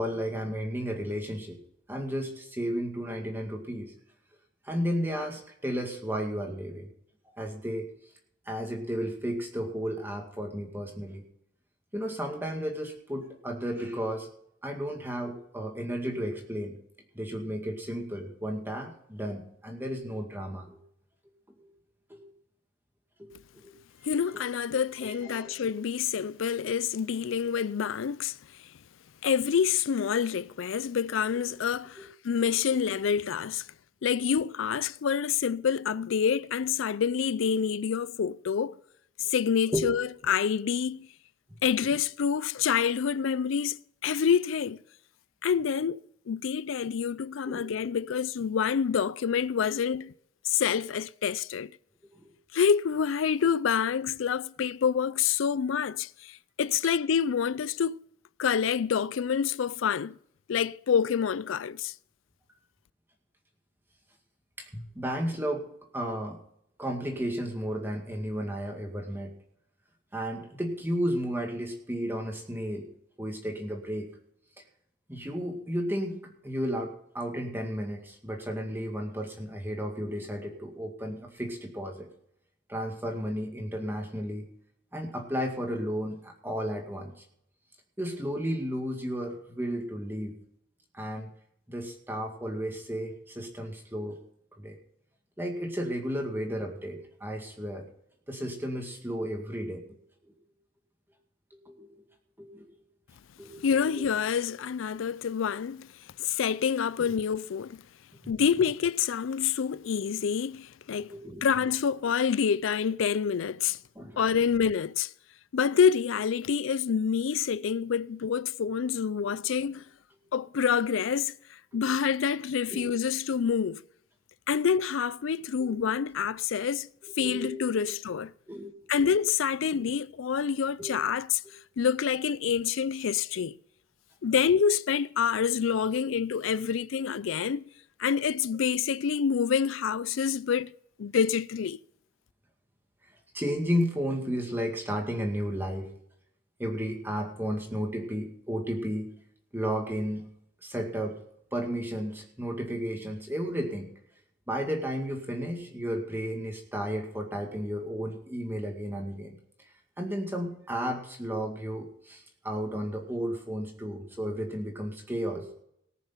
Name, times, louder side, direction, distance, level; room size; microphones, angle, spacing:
voice 1, 0.0-1.6 1.9-3.9 4.6-6.9 7.3-7.9 8.5-11.2 11.9-14.3 14.6-16.8 17.1-20.8 21.6-21.7 22.1-22.3 23.2-23.3 23.6-23.7 24.0-24.4 24.7-25.5 32.0-32.1 39.7-39.9 47.5-47.7 52.1-52.3 64.6-65.6 65.9-66.4 66.8-69.3 70.1-72.9 73.2-74.1 75.1-82.1 82.7-84.5 84.9-87.2 88.0-90.4 90.9-91.3 91.7-94.2 94.6-94.8 95.4-97.9 98.3-99.8 100.3-100.4 101.5-101.9 102.4-102.7 103.4-103.6 104.0-104.1 107.0-107.1 111.0-111.5 114.0-114.4 122.7-122.9 125.6-125.8 127.2-127.6 128.5-128.7 129.0-129.2 129.8-129.9 130.8-131.0 143.3-145.9 146.6-149.1 149.5-150.3 150.6-151.2 151.5-153.9 154.5-159.4 160.0-165.5, equal, 10° right, 2.1 m, -33 dB
voice 2, 24.0-28.4 29.2-33.7 34.0-38.8 39.2-41.1 41.6-44.8 45.4-46.0 46.3-50.1 50.4-51.7 52.5-58.0 58.4-60.2 60.5-61.9 103.6-105.9 106.2-107.8 108.3-111.1 111.4-113.8 114.2-115.1 115.5-119.8 120.3-123.8 124.5-126.9 127.2-128.3 128.9-131.4 131.8-133.5 134.2-137.6 138.0-140.7 141.0-141.8, left 7 dB, 85° left, 0.4 m, -27 dB
19.0 x 6.8 x 5.7 m
head